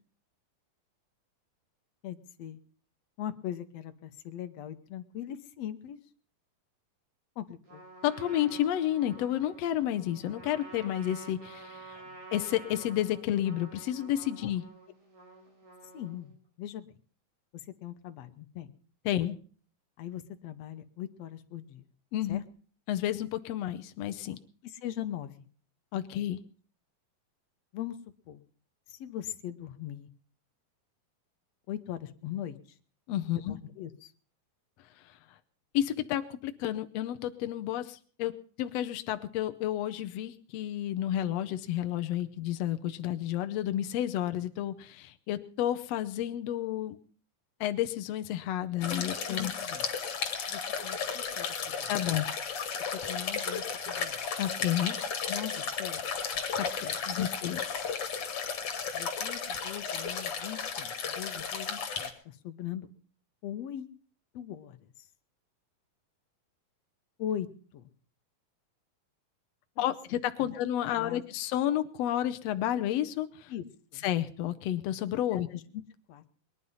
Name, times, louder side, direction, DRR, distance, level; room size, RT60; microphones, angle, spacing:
voice 1, 2.0-2.6 3.2-6.0 7.4-7.8 11.9-12.2 15.9-16.3 16.6-16.9 17.5-18.7 20.0-21.9 22.3-22.4 24.6-25.3 26.1-26.2 27.7-28.0 28.3-28.4 28.9-30.1 31.7-32.6 33.4-34.1 48.8-49.9 50.5-52.1 52.9-54.2 55.3-56.0 56.8-57.3 58.9-62.9 63.4-63.9 64.3-64.8 67.2-67.5 67.7-67.9 69.8-69.9 70.4-70.5 70.9-71.2 73.5-73.6 73.9-74.0 75.3-75.8 76.1-76.4, left 11 dB, 65° left, 9 dB, 1.7 m, -40 dB
Trumpet, 7.7-16.4, right 3 dB, 55° right, 6.6 m, -49 dB
voice 2, 8.0-12.0 12.3-14.6 19.0-19.4 22.1-22.4 22.9-24.4 25.9-26.4 33.1-33.5 35.1-35.2 35.7-47.0 47.6-49.5 51.9-52.3 54.4-54.9 56.6-56.7 57.0-57.9 69.8-73.5 74.0-75.5, left 12 dB, 90° left, 9 dB, 1.4 m, -31 dB
sound 1, 48.8-62.1, left 6 dB, 45° left, 2.5 m, -34 dB
21.5 x 11.0 x 5.6 m, 0.43 s
omnidirectional pair, 4.1 m